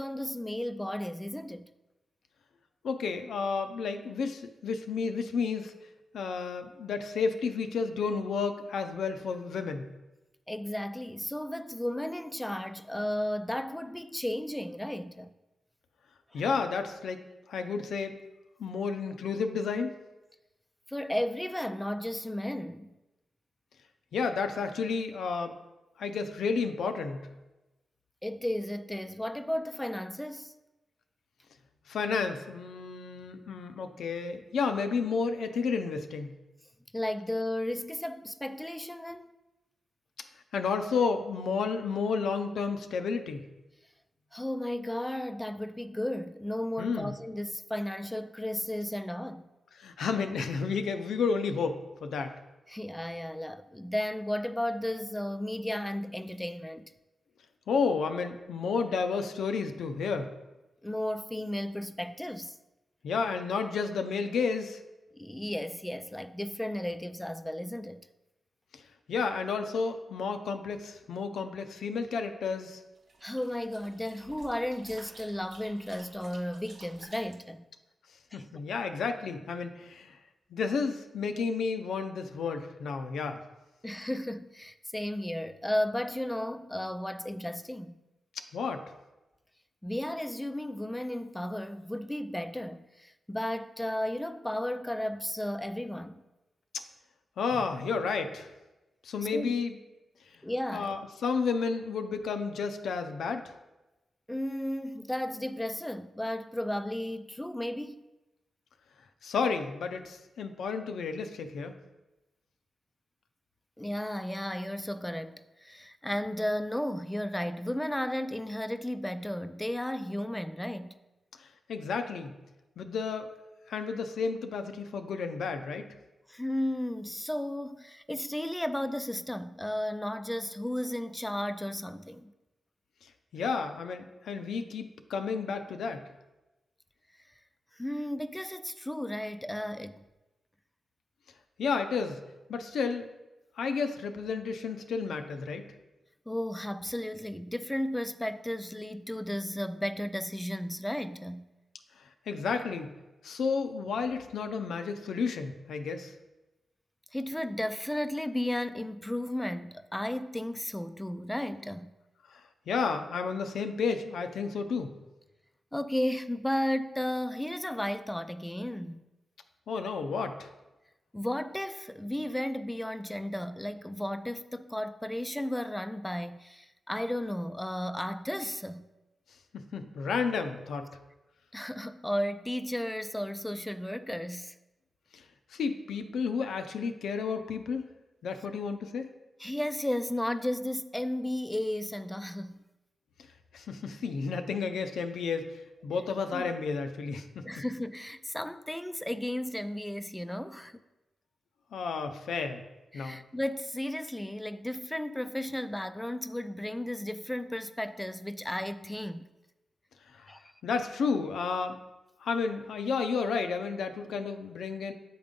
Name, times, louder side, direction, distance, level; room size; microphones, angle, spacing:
voice 1, 0.0-1.7 10.5-15.3 16.3-16.4 20.9-22.9 28.2-30.5 36.9-39.3 44.3-49.4 52.7-56.9 60.8-62.6 65.1-68.0 73.2-77.7 78.3-78.4 83.8-88.0 89.8-96.2 99.3-99.5 100.4-101.0 104.3-108.1 113.8-121.0 126.3-132.3 137.3-137.4 137.7-140.0 146.3-151.5 157.1-161.9 165.7-169.0 171.1-178.9 181.5-184.6 189.4-192.6 196.3-196.5 197.4-200.8 202.9-209.3 210.3-210.4, left 1 dB, 10° left, 0.4 m, -34 dB
voice 2, 2.8-5.7 6.1-9.9 16.3-17.2 17.5-18.2 18.6-19.9 24.1-25.6 26.0-27.2 31.9-36.3 40.5-43.4 46.8-47.1 49.8-52.3 57.7-60.3 63.0-64.8 68.7-68.8 69.1-72.8 78.3-80.2 80.5-83.4 88.5-88.8 96.7-96.8 97.4-98.5 99.0-99.8 100.7-103.4 109.2-111.7 121.4-122.3 122.8-123.3 123.7-125.9 133.3-136.0 141.6-142.2 142.5-143.1 143.6-145.6 152.3-152.9 153.2-156.1 162.3-162.4 162.7-164.9 169.7-170.5 179.5-180.9 185.1-185.2 185.5-187.9 188.2-189.1 193.5-197.4 201.7-202.6 202.9-203.2 210.1-210.3 210.6-211.8 212.2-214.9, left 5 dB, 80° left, 0.4 m, -31 dB
sound 1, 72.9-77.4, right 3 dB, 75° right, 0.8 m, -53 dB
7.6 x 3.7 x 3.7 m
supercardioid pair, 40°, 0 cm